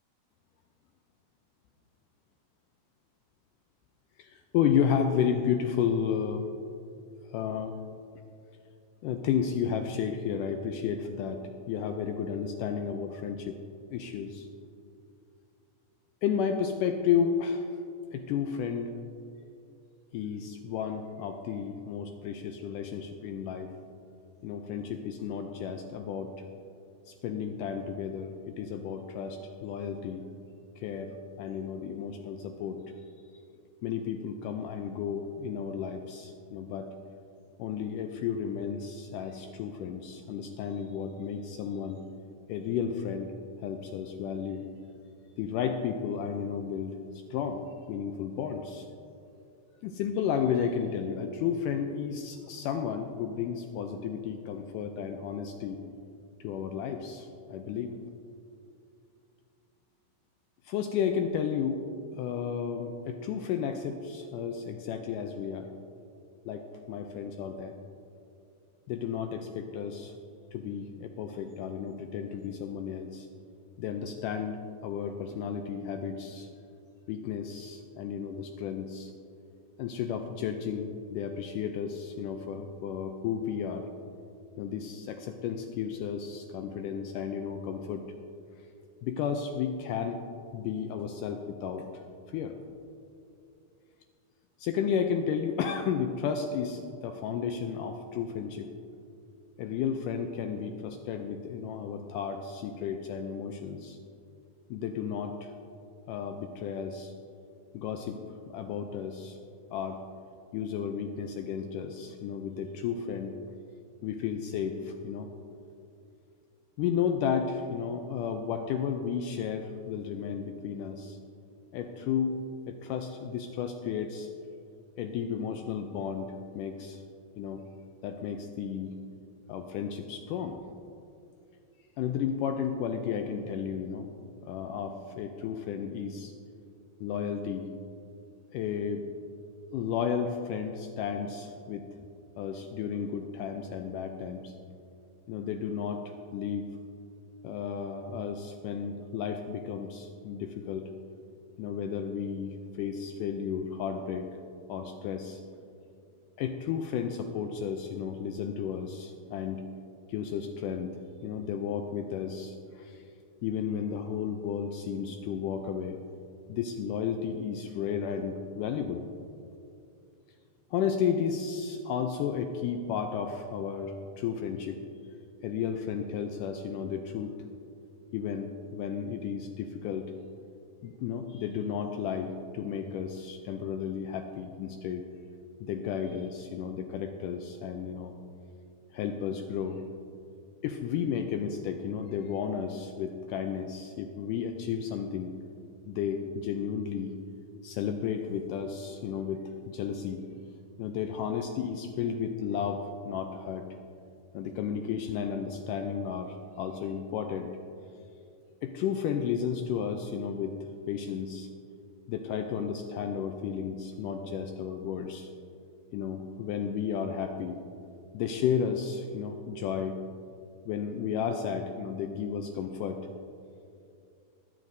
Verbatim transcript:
Oh, you have very beautiful uh, uh, uh, things you have shared here. I appreciate for that. You have very good understanding about friendship issues. In my perspective, a true friend is one of the most precious relationship in life. You know, friendship is not just about spending time together. It is about trust, loyalty, care, and you know the emotional support. Many people come and go in our lives, you know, but only a few remains as true friends. Understanding what makes someone a real friend helps us value the right people and you know build strong, meaningful bonds. In simple language, I can tell you a true friend is someone who brings positivity, comfort, and honesty to our lives, I believe. Firstly, I can tell you uh, a true friend accepts us exactly as we are, like my friends are there. They do not expect us to be a perfect or you know pretend to be someone else. They understand our personality, habits, weakness, and you know the strengths. Instead of judging, they appreciate us, you know, for, for who we are. You know, this acceptance gives us confidence and you know comfort because we can be ourselves without fear. Secondly, I can tell you the trust is the foundation of true friendship. A real friend can be trusted with you know our thoughts, secrets, and emotions. They do not uh, betray us, gossip about us, or use our weakness against us. You know, with a true friend, we feel safe. You know, we know that you know uh, whatever we share will remain between us. A true a trust this trust creates a deep emotional bond, makes you know that makes the uh, friendship strong. Another important quality I can tell you you know uh, of a true friend is loyalty. A loyal friend stands with us during good times and bad times. You know, they do not leave uh, us when life becomes difficult. You know, whether we face failure, heartbreak, or stress, a true friend supports us. You know, listen to us and gives us strength. You know, they walk with us even when the whole world seems to walk away. This loyalty is rare and valuable. Honestly, it is also a key part of our true friendship. A real friend tells us, you know, the truth, even when it is difficult. No, they do not lie to make us temporarily happy. Instead, they guide us, you know, they correct us, and you know, help us grow. If we make a mistake, you know, they warn us with kindness. If we achieve something, they genuinely celebrate with us, you know, with jealousy. You know, their honesty is filled with love, not hurt. And the communication and understanding are also important. A true friend listens to us, you know, with patience. They try to understand our feelings, not just our words. You know, when we are happy, they share us, you know, joy. When we are sad, you know, they give us comfort.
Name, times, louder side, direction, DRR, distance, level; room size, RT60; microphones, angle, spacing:
voice 1, 4.2-6.5 7.3-7.8 9.0-13.6 13.9-14.5 16.2-17.7 18.1-19.0 20.1-23.7 24.4-26.3 27.1-30.3 30.8-32.8 33.8-36.9 37.6-42.0 42.5-43.3 43.6-44.7 45.4-47.0 47.3-48.9 49.8-55.8 56.4-58.0 60.7-61.8 62.1-65.7 66.5-67.8 68.9-70.1 70.5-73.3 73.8-76.5 77.1-79.1 79.8-83.9 84.6-88.1 89.0-90.2 90.5-91.9 92.3-92.6 94.6-98.7 99.6-104.0 104.7-105.5 106.1-107.1 107.7-108.2 108.5-109.4 109.7-110.0 110.5-113.4 114.0-115.3 116.8-121.2 121.7-122.4 122.7-124.3 125.0-127.0 127.4-127.6 128.0-129.0 129.5-130.6 132.0-134.1 134.4-136.3 137.0-137.7 138.5-139.0 139.7-141.9 142.4-144.5 145.3-146.7 147.4-150.9 151.6-154.3 154.7-155.4 156.4-159.6 160.1-161.0 161.2-163.0 163.4-166.0 166.5-169.0 170.7-174.8 175.4-177.4 178.1-180.1 180.8-185.1 185.6-188.1 188.9-189.8 190.6-195.3 195.9-197.2 197.6-200.3 200.8-203.7 204.3-207.6 208.6-210.6 210.9-211.5 212.1-215.3 215.9-217.6 218.1-220.0 220.7-223.0, left 7 dB, 85° left, 6 dB, 1.8 m, -33 dB
21.0 x 9.3 x 2.6 m, 2.5 s
omnidirectional pair, 4.3 m